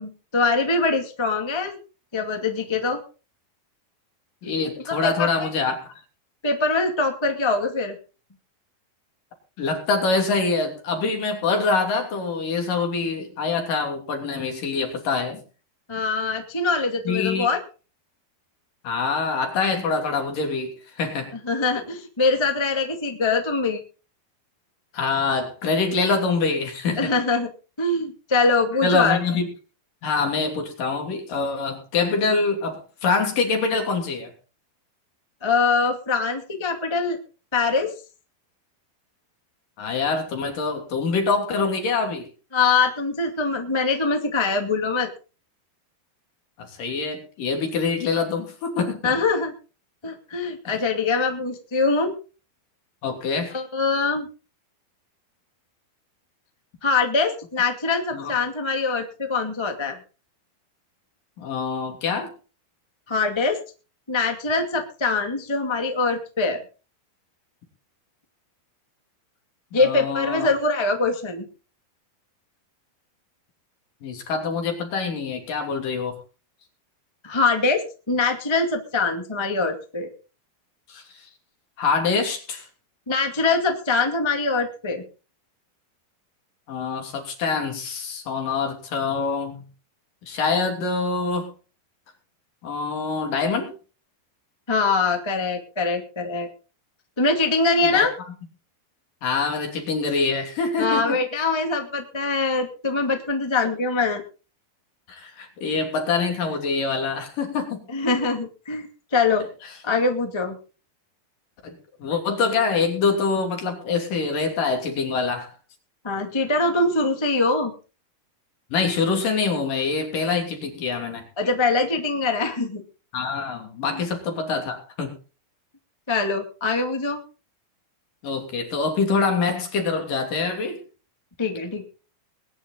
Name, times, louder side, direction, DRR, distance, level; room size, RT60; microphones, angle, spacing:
voice 1, 0.0-1.8 2.1-3.0 5.0-5.5 6.4-7.9 15.9-17.6 21.4-23.8 27.0-27.5 27.8-29.2 35.4-37.2 37.5-37.9 42.5-45.1 49.0-49.5 50.0-52.1 53.5-54.3 56.8-60.0 63.1-63.6 64.1-66.6 69.7-71.5 77.2-80.1 83.1-85.0 94.7-96.5 97.2-98.1 100.8-104.2 107.9-109.5 109.8-110.5 116.0-117.7 121.4-122.8 123.9-124.0 126.1-127.2 131.4-131.8, left 3 dB, 10° left, 4 dB, 1.5 m, -23 dB
voice 2, 4.4-5.9 9.6-15.4 17.1-17.5 18.8-21.3 21.8-21.9 24.9-27.1 28.8-29.5 30.0-34.3 39.8-42.3 46.6-49.2 53.0-53.6 58.1-58.3 61.4-62.3 69.8-70.5 74.0-76.2 80.9-81.2 81.8-82.7 86.7-89.6 90.3-91.5 92.6-93.7 97.8-98.1 99.2-101.2 105.1-107.8 111.6-115.5 118.7-121.2 123.1-125.1 128.2-130.8, left 4 dB, 60° left, 4 dB, 4.5 m, -25 dB
21.0 x 10.5 x 3.9 m, 0.35 s
omnidirectional pair, 4.4 m